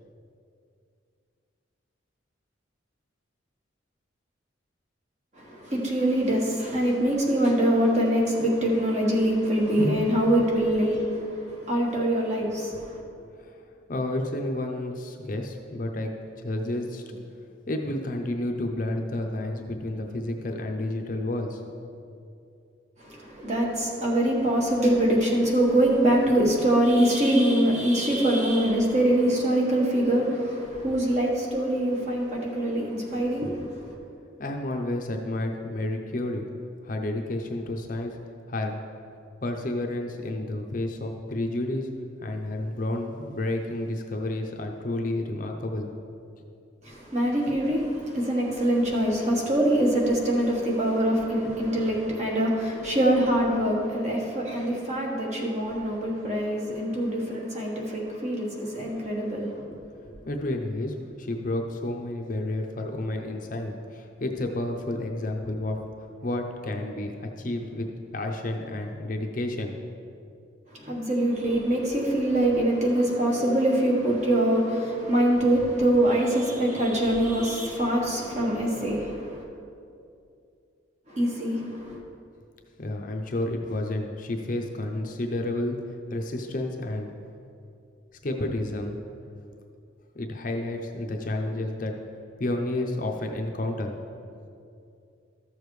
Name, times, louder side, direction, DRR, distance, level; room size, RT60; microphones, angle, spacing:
voice 1, 5.4-13.0 23.0-34.0 46.8-59.7 70.7-79.4 81.1-82.0, right 1 dB, 35° right, -2 dB, 1.3 m, -24 dB
voice 2, 13.2-17.2 17.7-21.8 34.4-36.5 36.8-38.2 38.5-38.7 39.4-41.9 42.2-45.9 60.2-67.9 68.1-69.8 82.8-85.8 86.1-87.1 88.2-89.0 90.1-91.9 92.4-93.9, left 1 dB, 40° left, 3 dB, 0.6 m, -31 dB
13.5 x 6.9 x 3.2 m, 2.5 s
head